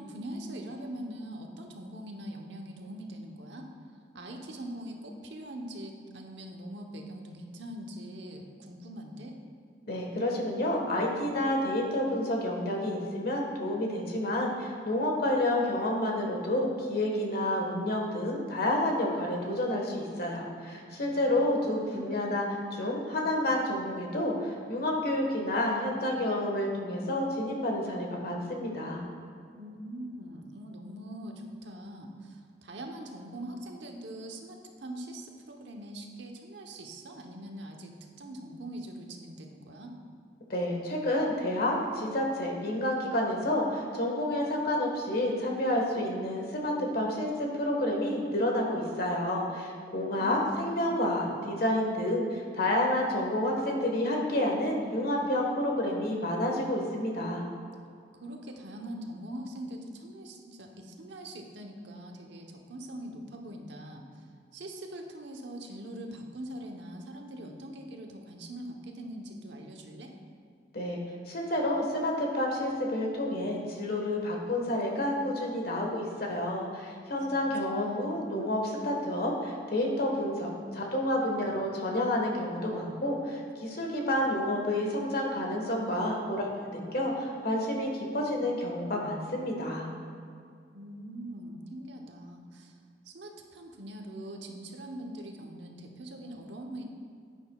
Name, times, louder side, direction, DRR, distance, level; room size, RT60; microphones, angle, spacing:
voice 1, 0.0-3.7 4.1-9.4 20.9-22.3 29.5-40.0 50.1-51.1 58.2-64.2 64.5-70.1 77.3-78.2 90.7-92.7 93.0-96.8, right 1 dB, 80° right, 2 dB, 1.0 m, -42 dB
voice 2, 9.9-29.0 40.5-57.4 70.7-71.0 71.3-89.9, left 1 dB, 60° left, 0 dB, 1.5 m, -29 dB
10.0 x 9.0 x 2.4 m, 2.3 s
head